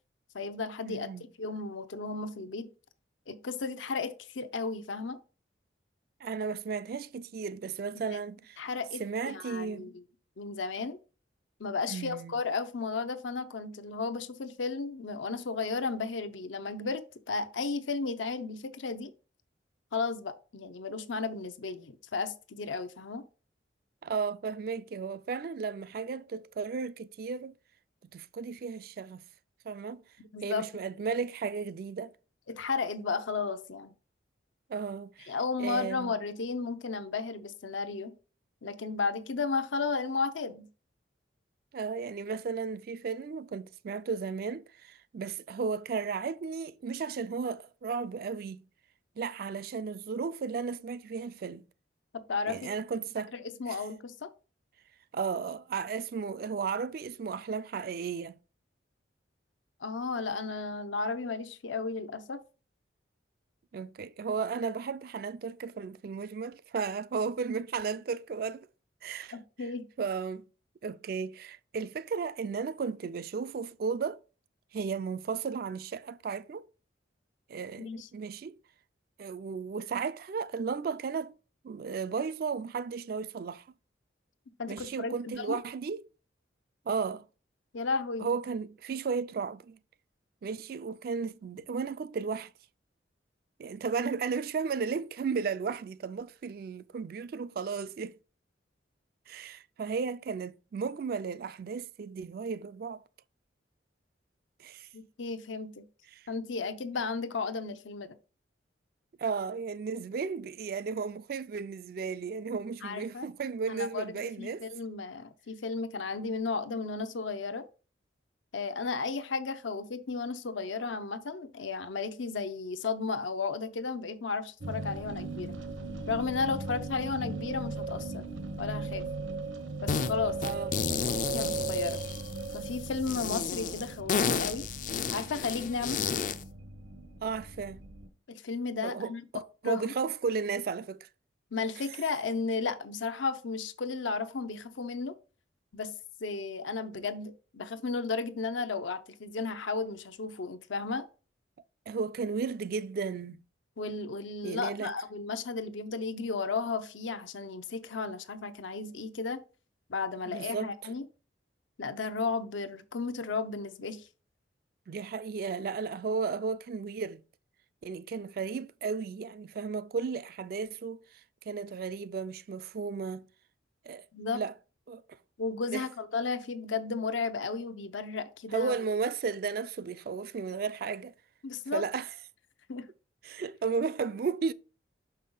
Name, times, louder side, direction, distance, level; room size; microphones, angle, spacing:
voice 1, 0.3-1.1 1.4-2.7 3.3-5.2 8.1-8.2 8.6-10.0 10.4-11.0 11.6-19.1 19.9-23.2 30.2-30.7 32.5-33.9 35.3-38.1 38.6-40.7 52.3-52.7 53.3-54.3 59.8-62.4 69.3-69.8 77.8-78.1 84.6-85.6 87.7-88.3 104.9-105.8 106.3-108.1 112.8-113.3 113.7-117.6 118.5-125.6 126.1-128.3 128.6-129.0 129.8-130.6 131.3-132.0 132.5-134.7 135.1-136.0 138.3-139.2 139.6-139.9 141.5-145.1 145.7-145.9 146.2-151.1 153.8-159.4 159.9-161.1 161.8-164.1 174.1-174.4 175.4-178.7 181.4-181.8 182.7-182.8, left 4 dB, 85° left, 0.7 m, -34 dB
voice 2, 0.9-1.2 6.2-8.6 9.0-9.9 11.9-12.3 24.0-27.5 28.1-29.2 29.7-30.0 30.4-32.1 34.7-36.1 41.7-48.6 49.2-51.7 52.5-53.3 53.7-53.8 55.1-58.3 63.7-68.7 69.0-69.4 70.0-70.4 70.8-74.2 74.7-76.7 77.5-78.6 79.2-81.3 81.6-83.6 84.7-86.1 86.9-87.2 88.2-89.8 90.4-92.5 93.6-98.2 99.3-103.0 104.6-104.9 109.2-114.6 130.4-131.1 137.2-137.8 138.8-141.1 151.9-153.4 154.4-154.9 160.3-160.7 164.9-167.2 167.8-171.0 171.5-173.2 173.9-174.1 174.3-174.5 174.9-175.0 175.7-175.8 178.5-181.1 181.7-182.1 183.2-184.5, right 5 dB, 50° right, 0.3 m, -34 dB
sound 1, 124.6-138.1, right 3 dB, 80° right, 1.1 m, -38 dB
sound 2, 129.9-130.1 130.4-132.5 133.0-136.4, left 6 dB, 45° left, 0.4 m, -32 dB
6.0 x 5.5 x 3.8 m
head